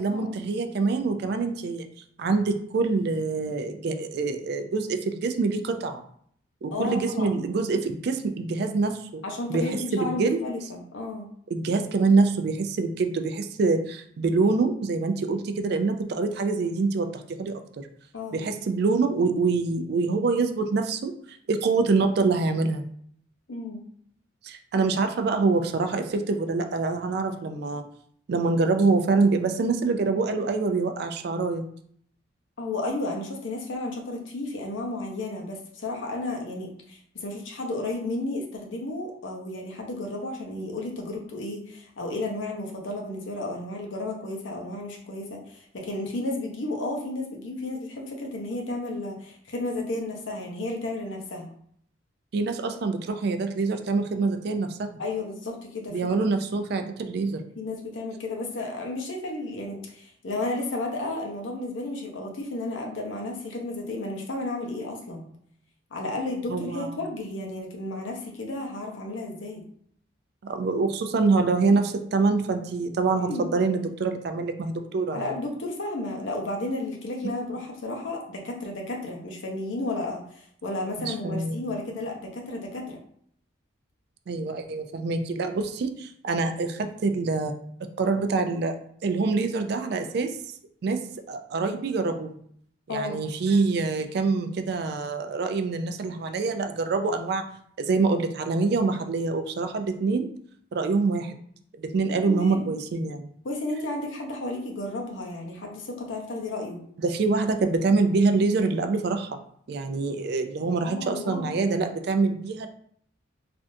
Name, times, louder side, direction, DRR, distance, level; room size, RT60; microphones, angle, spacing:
voice 1, 0.0-1.9 2.2-6.0 6.6-9.2 9.5-10.4 11.5-17.6 18.3-22.8 24.4-27.8 28.3-31.6 52.3-55.0 55.9-57.4 66.5-66.9 70.5-75.2 81.0-81.7 84.3-87.5 88.0-88.7 89.0-90.4 90.8-91.0 91.3-92.3 92.9-97.4 97.8-100.3 100.7-101.3 101.8-103.3 107.0-109.3 109.7-112.7, right 4 dB, 55° right, 7 dB, 0.3 m, -25 dB
voice 2, 6.7-7.4 9.2-11.3 18.1-18.6 23.5-23.8 32.6-51.5 55.0-56.2 57.6-65.3 65.9-69.6 73.2-73.6 75.1-83.0 92.9-93.2 102.3-102.7 103.4-106.8 110.8-111.6, left 2 dB, 75° left, 1 dB, 0.7 m, -33 dB
3.3 x 2.4 x 2.6 m, 0.64 s
head